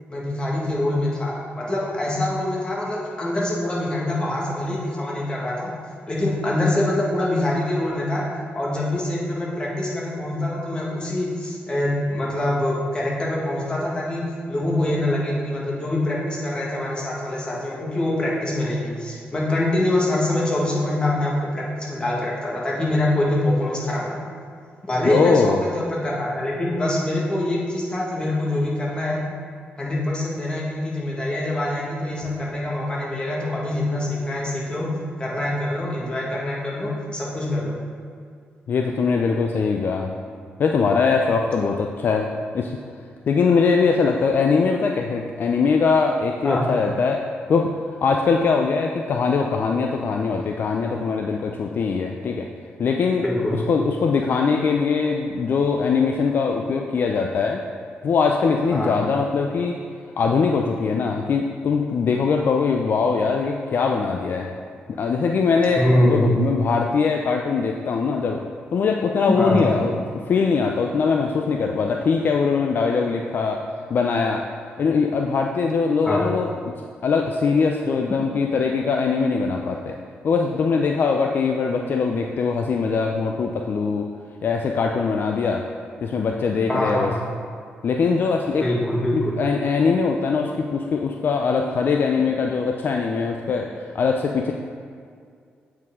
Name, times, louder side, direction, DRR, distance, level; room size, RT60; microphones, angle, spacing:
voice 1, 0.1-5.7 6.1-8.2 8.5-24.2 24.8-29.2 29.8-34.9 35.2-37.7 46.4-46.7 53.2-53.6 58.7-58.9 65.8-66.3 69.3-69.6 76.0-76.2 86.6-87.1 88.6-89.3, left 1 dB, 25° left, -5 dB, 1.6 m, -24 dB
voice 2, 25.0-25.6 38.7-40.1 40.6-42.3 42.5-42.8 43.3-47.2 47.5-47.7 48.0-52.5 52.8-53.2 53.7-57.6 58.0-59.8 60.2-64.5 65.0-68.4 68.7-73.6 73.9-74.4 74.8-76.8 77.0-80.0 80.2-84.1 84.4-85.6 86.0-87.1 87.8-88.7 89.1-94.5, left 5 dB, 55° left, 2 dB, 0.4 m, -21 dB
8.2 x 4.6 x 3.6 m, 2.2 s
cardioid pair, 95°, 4 cm